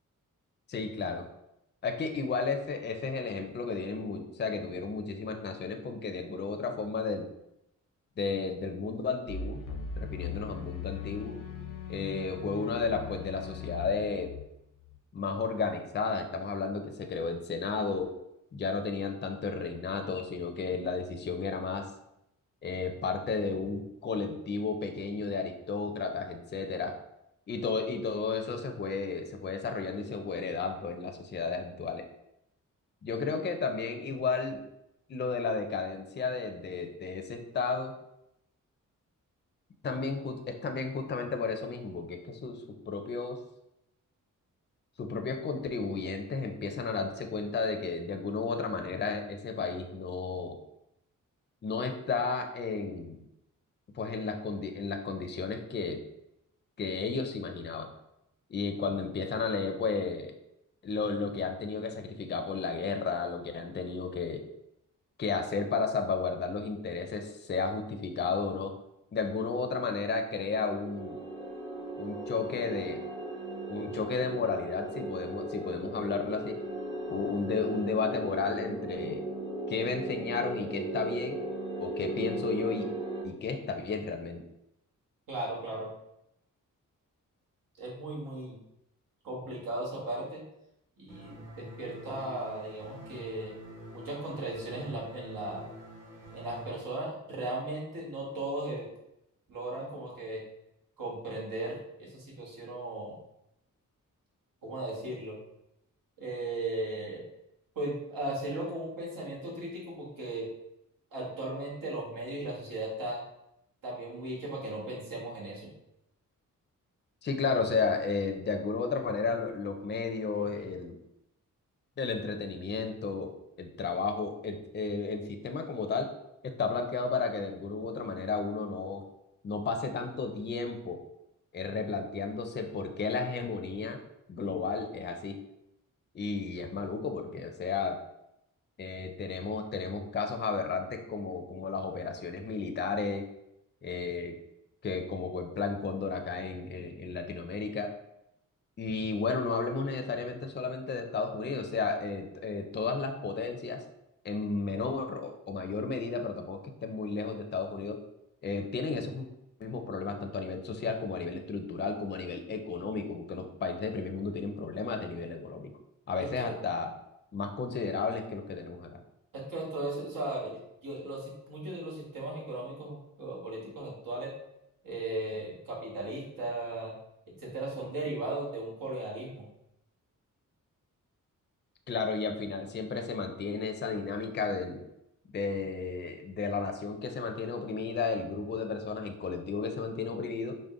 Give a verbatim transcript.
Sí, claro. Es que igual ese, ese es el ejemplo que tienen, mu- o sea, que tuvieron muchísimas naciones porque de alguna u otra forma del, de- del mundo antiguo, refiriéndonos al mundo antiguo, eh, fue una de las, pues, de las sociedades más organizadas. Estamos hablando que se creó el Senado, ya no tenían tanto el reinato, sino que la decisión era más eh, parte de un colectivo pequeño de aristócratas, etcétera. Y todo, y todo eso se fue, se fue desarrollando y se fue heredando en las sociedades actuales. Yo creo que también igual lo de la decadencia de, de, de ese estado también, ju- es también justamente por eso mismo, porque es que sus, sus propios sus propios contribuyentes empiezan a darse cuenta de que de alguna u otra manera ese país no, no está en, pues en las, condi- en las condiciones que, que ellos se imaginaban. Y cuando empiezan a leer, pues, lo, lo que han tenido que sacrificar por la guerra, lo que han tenido que, que hacer para salvaguardar los intereses, sea justificado o no, de alguna u otra manera crea un, un choque de, un choque de moralidad, si podemos, si podemos hablarlo así, un, un de- un debate moral entre qué me enseñaron y qué está bien, o qué pienso yo y, y qué está bien realmente. Sí, claro, o sea, eh, de alguna u otra manera lo- los medios, el, el entretenimiento, el trabajo, el, el- el sistema como tal está planteado para que de alguna u otra manera uno no, no pase tanto tiempo eh, replanteándose por qué la hegemonía global es así. Y es maluco porque, o sea, eh, tenemos, tenemos casos aberrantes como, como las operaciones militares, eh, que como fue el Plan Cóndor acá en, en en Latinoamérica y bueno, no hablemos necesariamente solamente de Estados Unidos, o sea, eh, eh, todas las potencias, en menor o o mayor medida, pero tampoco es que estén muy lejos de Estados Unidos, eh, tienen esos mismos problemas tanto a nivel social como a nivel estructural, como a nivel económico, porque los países del primer mundo tienen problemas de nivel económico, a Es veces que, hasta más considerables que los que tenemos acá. Claro, y al final siempre se mantiene esa dinámica del- de, de la nación que se mantiene oprimida, el grupo de personas, el colectivo que se mantiene oprimido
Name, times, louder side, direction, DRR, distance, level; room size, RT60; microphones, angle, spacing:
voice 1, 0.7-1.3 1.8-7.3 8.2-9.6 10.0-11.4 11.9-14.3 15.1-18.1 18.5-21.9 22.6-26.9 27.5-32.0 33.0-34.6 35.1-37.9 39.8-43.4 45.0-50.6 51.6-53.2 53.9-56.0 56.8-57.9 58.5-60.3 60.8-64.4 65.2-68.7 69.1-71.2 72.0-73.0 73.7-76.6 77.1-79.2 79.7-81.4 81.8-82.9 83.2-84.4 117.2-121.0 122.0-123.3 123.6-126.1 126.4-129.1 129.4-131.0 131.5-134.0 134.3-135.4 136.1-138.0 138.8-143.3 143.8-144.3 144.8-147.9 148.8-153.8 154.2-158.0 158.4-159.3 159.6-165.7 166.1-166.9 167.3-169.0 181.9-184.8 185.3-190.6, left 4 dB, 35° left, 5 dB, 0.5 m, -33 dB
sound 1, 9.3-15.0, left 6 dB, 80° left, 0.6 m, -39 dB
sound 2, 70.5-83.2, right 2 dB, 15° right, 0.7 m, -37 dB
voice 2, 85.3-85.9 87.8-88.6 89.2-90.4 91.0-93.5 93.9-95.7 96.3-98.9 99.5-100.4 101.0-103.1 104.6-105.4 106.2-107.3 107.7-110.5 111.1-113.2 113.8-115.7 120.5-120.7 166.2-166.5 169.3-174.3 174.8-176.9 177.4-179.5, right 2 dB, 85° right, -4 dB, 1.5 m, -37 dB
sound 3, 91.1-96.7, equal, 55° right, 1.5 m, -47 dB
5.0 x 2.1 x 3.6 m, 0.83 s
wide cardioid pair, 125°, 32 cm